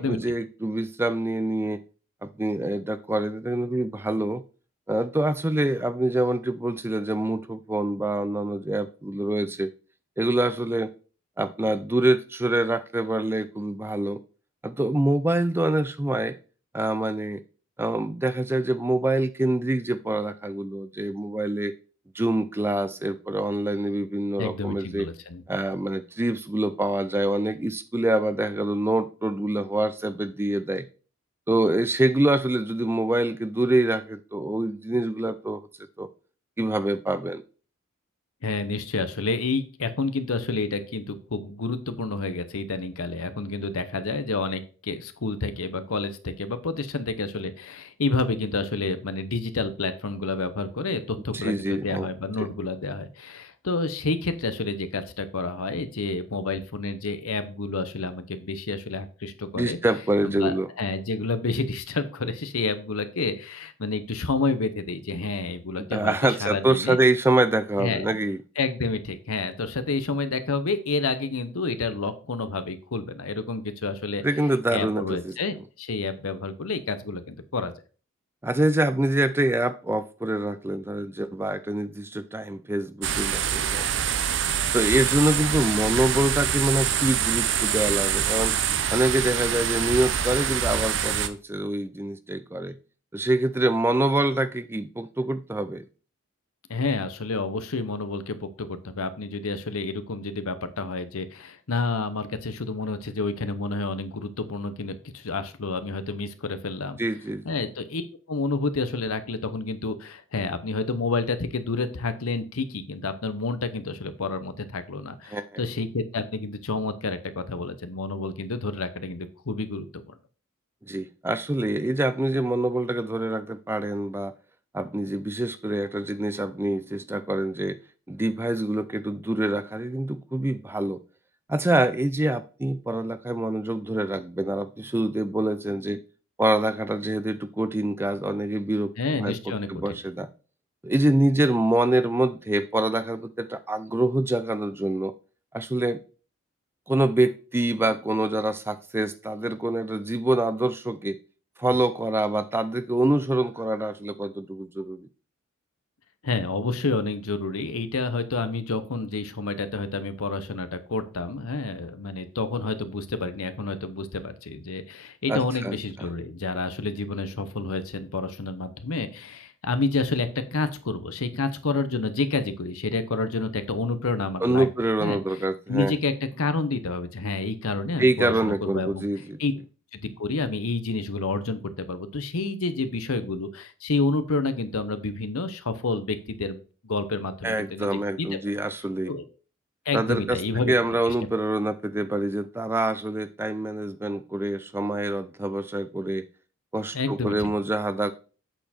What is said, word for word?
যে ভেবেছি। একটু বিশ্রাম নিয়ে, নিয়ে আপনি এটা করেন, এটা কিন্তু খুবই ভালো। আ তো আসলে আপনি যেমনটি বলছিলেন যে মুঠোফোন বা অন্যান্য যে অ্যাপ গুলো রয়েছে, এগুলো আসলে আপনার দূরে সরে রাখতে পারলে খুবই ভালো। আ তো মোবাইল তো অনেক সময় আ মানে আম দেখা যায় যে মোবাইল কেন্দ্রিক যে পড়ালেখাগুলো, যে মোবাইলে জুম ক্লাস, এরপরে অনলাইনে বিভিন্ন একদমই রকমের ঠিক যে বলেছেন। আ মানে ট্রিপস গুলো পাওয়া যায়। অনেক স্কুলে আবার দেখা গেল নোট-টোট গুলো WhatsApp এ দিয়ে দেয়। তো এ সেগুলো আসলে যদি মোবাইলকে দূরেই রাখে, তো ওই জিনিসগুলা তো হচ্ছে তো কিভাবে পাবেন? হ্যাঁ, নিশ্চয়ই আসলে এই এখন কিন্তু আসলে এটা কিন্তু খুব গুরুত্বপূর্ণ হয়ে গেছে ইদানিংকালে। এখন কিন্তু দেখা যায় যে অনেককে স্কুল থেকে বা কলেজ থেকে বা প্রতিষ্ঠান থেকে আসলে এইভাবে কিন্তু আসলে মানে ডিজিটাল প্ল্যাটফর্ম গুলা ব্যবহার করে জি, তথ্যগুলা জি, কিন্তু দেয়া হয় বা জি। নোটগুলা দেয়া হয়। তো সেই ক্ষেত্রে আসলে যে কাজটা করা হয় যে মোবাইল ফোনের যে অ্যাপগুলো আসলে আমাকে বেশি আসলে আকৃষ্ট করে ডিস্টার্ব করে বা যেগুলো। হ্যাঁ, যেগুলা বেশি ডিস্টার্ব করে সেই অ্যাপগুলাকে মানে একটু সময় বেঁধে দেই যে হ্যাঁ, এগুলাকে হয়তো আচ্ছা, তোর সারাদিনে সাথে এই সময় দেখা হবে হ্যাঁ, নাকি? একদমই ঠিক। হ্যাঁ, তোর সাথে এই সময় দেখা হবে। এর আগে কিন্তু এটার লক কোনভাবেই খুলবে না। এরকম কিছু আসলে এটা কিন্তু দারুণ অ্যাপও একটা রয়েছে। সিস্টেম। সেই অ্যাপ ব্যবহার করলে এই কাজগুলো কিন্তু করা যায়। আচ্ছা, এই যে আপনি যে একটা অ্যাপ অফ করে রাখলেন, ধরেন যে বা একটা নির্দিষ্ট টাইম Facebook এ মেসেজ দেওয়া। তো এর জন্য কিন্তু মনোবলটাকে মানে খুবই গুরুত্ব দেওয়া লাগে। কারণ অনেকে দেখা যায় যে নিয়ত করে কিন্তু আবার পরে হচ্ছে ওই জিনিসটাই করে। তো সেক্ষেত্রে মনোবলটাকে কি পোক্ত করতে হবে? হ্যাঁ, আসলে অবশ্যই মনোবলকে পোক্ত করতে হবে। আপনি যদি আসলে এরকম যদি ব্যাপারটা হয় যে, না আমার কাছে শুধু মনে হচ্ছে যে ওইখানে মনে হয় অনেক গুরুত্বপূর্ণ কিনো কিছু আসলো, আমি হয়তো মিস করে ফেললাম। জি, জি, জি। হ্যাঁ? তো এইরকম অনুভূতি আসলে রাখলে তখন কিন্তু হ্যাঁ, আপনি হয়তো মোবাইলটা থেকে দূরে থাকলেন ঠিকই, কিন্তু আপনার মনটা কিন্তু আসলে পড়ার মধ্যে থাকলো না। তো হ্যাঁ। সেই ক্ষেত্রে আপনি কিন্তু চমৎকার একটা কথা বলেছেন। মনোবল কিন্তু ধরে রাখাটা কিন্তু খুবই গুরুত্বপূর্ণ। জি, আসলে এই যে আপনি যে মনোবলটাকে ধরে রাখতে পারেন, বা আপনি যে বিশেষ করে একটা জিনিস আপনি চেষ্টা করেন যে ডিভাইস গুলোকে একটু দূরে রাখার, এ কিন্তু খুবই ভালো। আচ্ছা, এই যে আপনি পড়ালেখায় মনোযোগ ধরে রাখবেন, আর আপনি শুরুতেই বলেছেন যে পড়ালেখাটা যেহেতু একটু কঠিন কাজ, অনেকে বিরক্ত হ্যাঁ, হয়, নিশ্চয়ই অনেক পড়তে কঠিন। বসে না। এই যে নিজের মনের মধ্যে পড়ালেখার প্রতি একটা আগ্রহ জাগানোর জন্য আসলে কোনো ব্যক্তি বা কোনো যারা সাকসেস, তাদের কোনো একটা জীবন আদর্শকে ফলো করা বা তাদেরকে অনুসরণ করাটা আসলে কতটুকু জরুরি? হ্যাঁ, অবশ্যই অনেক জরুরি। এইটা হয়তো আমি যখন যেই সময়টাতে হয়তো আমি পড়াশোনাটা করতাম, হ্যাঁ? মানে তখন হয়তো বুঝতে পারিনি। এখন হয়তো বুঝতে পারছি যে এটা অনেক আচ্ছা, বেশি আচ্ছা। জরুরি। যারা আসলে জীবনে সফল হয়েছেন পড়াশোনার মাধ্যমে, আমি যে আসলে একটা কাজ করব, সেই কাজ করার জন্য যে কাজই করি, সেটা করার জন্য তো একটা অনুপ্রেরণা আমার লাগবে। হ্যাঁ? অনুপ্রেরণা দরকার। হ্যাঁ, নিজেকে একটা কারণ দিতে হবে যে হ্যাঁ, এই কারণে আমি এই পড়াশোনা কারণে করব করব। এবং জি, জি, এই জি। যদি করি আমি এই জিনিসগুলো অর্জন করতে পারব। তো সেই যে, যে বিষয়গুলো সেই অনুপ্রেরণা কিন্তু আমরা বিভিন্ন সফল ব্যক্তিদের গল্পের মাধ্যমে কিন্তু একদম, নিজেকে একদম। দিতে জি, পারি। তো আসলেই। তাদের একদমই কাছ তাই। থেকে এভাবে আমরা করার চেষ্টা করি। অনুপ্রেরণা পেতে পারি যে তারা আসলে টাইম ম্যানেজমেন্ট করে, সময়ের অধ্যবসায় করে, কষ্ট একদমই করে, ঠিক। মুজাহাদা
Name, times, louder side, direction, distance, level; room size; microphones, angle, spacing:
voice 1, 0.0-1.8 2.2-4.4 4.9-9.7 10.2-10.9 11.4-14.2 14.6-16.3 16.7-17.4 17.8-21.7 22.1-25.1 25.5-30.9 31.5-35.6 36.0-36.1 36.6-37.4 51.3-52.1 52.4-52.5 59.6-60.7 65.8-68.4 74.2-75.4 78.4-83.8 84.7-88.6 88.9-92.8 93.1-95.9 107.0-107.4 115.3-115.6 120.9-124.3 124.7-127.8 128.1-131.0 131.5-136.0 136.4-139.3 139.7-140.3 140.8-145.1 145.5-146.0 146.9-151.2 151.6-155.1 165.3-165.8 174.4-175.9 178.0-179.4 187.4-189.1 189.9-196.3 196.7-198.1, right 1 dB, 10° right, 0.4 m, -25 dB
voice 2, 24.4-25.4 38.4-59.8 60.2-67.0 67.8-68.2 68.6-74.2 74.7-77.7 96.7-107.0 107.4-120.1 139.0-139.8 156.2-174.7 175.0-175.2 175.7-179.0 179.4-179.5 179.9-187.9 188.2-188.4 189.1-189.2 189.9-190.7 191.1-191.2 196.9-197.5, left 3 dB, 80° left, 0.8 m, -29 dB
sound 1, 83.0-91.3, right 9 dB, 55° right, 0.6 m, -25 dB
8.0 x 4.5 x 4.2 m
head